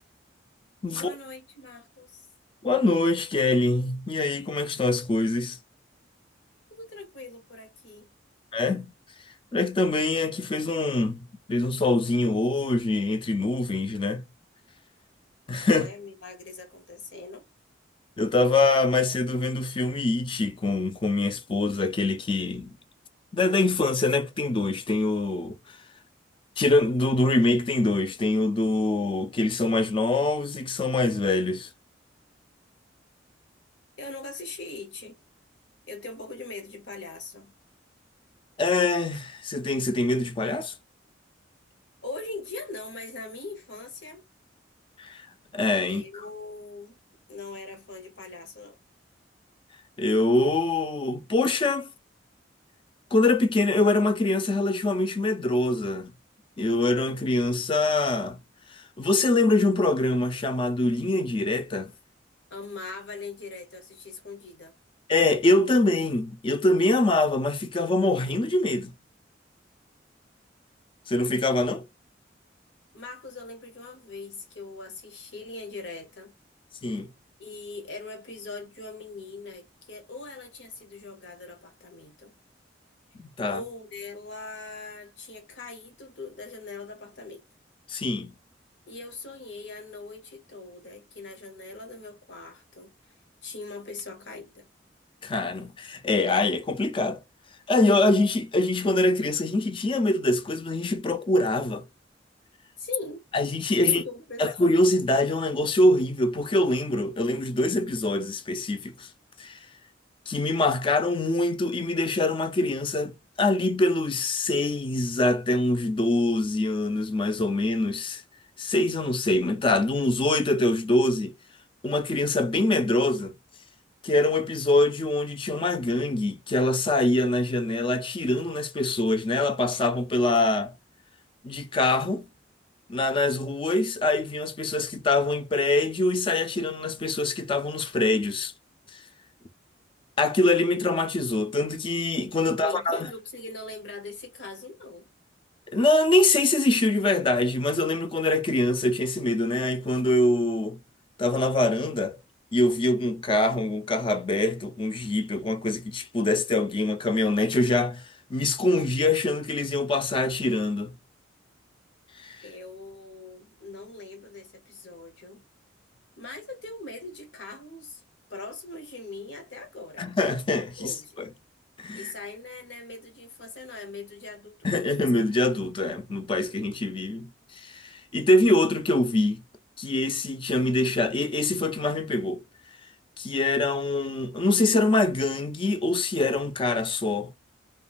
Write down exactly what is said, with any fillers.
Boa Bo- noite, Marcos. Boa noite, Kelly. E aí, como é que estão as coisas? Tudo tranquilo por aqui? É? Olha que também aqui fez um, fez um solzinho hoje, entre nuvens, né? É, milagres acontecendo. Eu tava mais cedo vendo o filme It com, com minha esposa, aquele que... Da, da infância, né? Porque tem dois. Tem o... Tirando do, do remake tem dois. Tem o do... Que eles são mais novos e que são mais velhos. Eu nunca assisti It. Eu tenho um pouco de medo de palhaço. É... Você tem, você tem medo de palhaço? Hoje em dia não, mas na minha infância É, eu não era fã de palhaço, não. eu... Poxa... Quando eu era pequeno, eu era uma criança relativamente medrosa. Eu era uma criança. Você lembra de um programa chamado Linha Direta? Amava Linha Direta, eu assisti escondida. É, eu também. Eu também amava, mas ficava morrendo de medo. Você não ficava, não? Marcos, eu lembro de uma vez que eu assisti Linha Direta Sim. e era um episódio de uma menina que ou ela tinha sido jogada no apartamento Tá. ou ela tinha caído do- da janela do apartamento. Sim. E eu sonhei a noite toda que na janela do meu quarto tinha uma pessoa caída. Cara. É, aí é complicado. Aí, ó, a gente, a gente, quando era criança, a gente tinha medo das coisas, mas a gente procurava. Sim, A gente, a sem gente, a dúvidas. curiosidade é um negócio horrível, porque eu lembro, eu lembro de dois episódios específicos que me marcaram muito e me deixaram uma criança ali pelos seis até uns doze anos, mais ou menos. Seis eu não sei, mas tá, de uns oito até os doze, uma criança bem medrosa, que era um episódio onde tinha uma gangue que ela saía na janela atirando nas pessoas, né? Ela passavam pela de carro na- nas ruas, aí vinham as pessoas que estavam em prédio e saía atirando nas pessoas que estavam nos prédios. Aquilo ali me traumatizou. Tanto que quando eu tava. Gente, eu não tô conseguindo lembrar desse caso, não. Não, nem sei se existiu de verdade, mas eu lembro quando era criança eu tinha esse medo, né? Aí quando eu tava na varanda e eu vi algum carro, algum carro aberto, algum jipe, alguma coisa que tipo, pudesse ter alguém, uma caminhonete, eu já me escondia achando que eles iam passar atirando. Eu não lembro desse episódio, mas eu tenho medo de carros próximos de mim até agora. Isso Hoje. é Isso aí não é, não é medo de infância, não, é medo de adulto é mesmo. medo de adulto, é, no país que a gente vive. E teve outro que eu vi, que esse tinha me deixado. e- Esse foi o que mais me pegou. Que era um. Eu não sei se era uma gangue ou se era um cara só.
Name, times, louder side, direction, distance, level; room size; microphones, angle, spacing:
voice 1, 0.9-2.3 6.8-8.1 15.7-17.4 34.0-35.2 35.9-37.5 42.0-44.2 45.9-47.0 47.3-48.8 62.5-64.7 72.9-76.3 77.4-82.4 83.5-87.4 88.9-92.9 93.4-94.7 102.8-103.2 103.8-104.4 142.4-145.1 162.4-165.4 166.2-168.0 168.3-170.1 170.8-171.2 171.9-174.9, left 3 dB, 85° left, 1.0 m, -41 dB
voice 2, 2.6-5.6 8.5-8.9 9.5-11.2 11.5-14.2 15.5-15.9 18.2-22.7 23.3-25.6 26.6-31.7 38.6-40.7 45.0-45.3 45.5-46.0 50.0-51.9 53.1-56.1 56.6-58.4 58.7-61.9 65.1-68.9 71.1-71.9 76.8-77.1 83.4-83.6 87.9-88.3 95.2-97.2 97.7-101.8 103.3-104.0 104.4-109.1 109.4-109.6 110.3-118.2 118.6-121.3 121.8-123.3 124.0-130.7 131.4-132.3 132.9-138.5 138.9-139.0 140.2-143.1 145.7-150.8 151.2-152.2 152.5-158.0 158.3-160.9 162.2-162.4 170.0-170.9 171.2-171.3 171.8-172.1 174.6-179.4 179.8-182.4 183.2-187.3, left 2 dB, 30° left, 0.4 m, -24 dB
2.9 x 2.3 x 2.4 m
head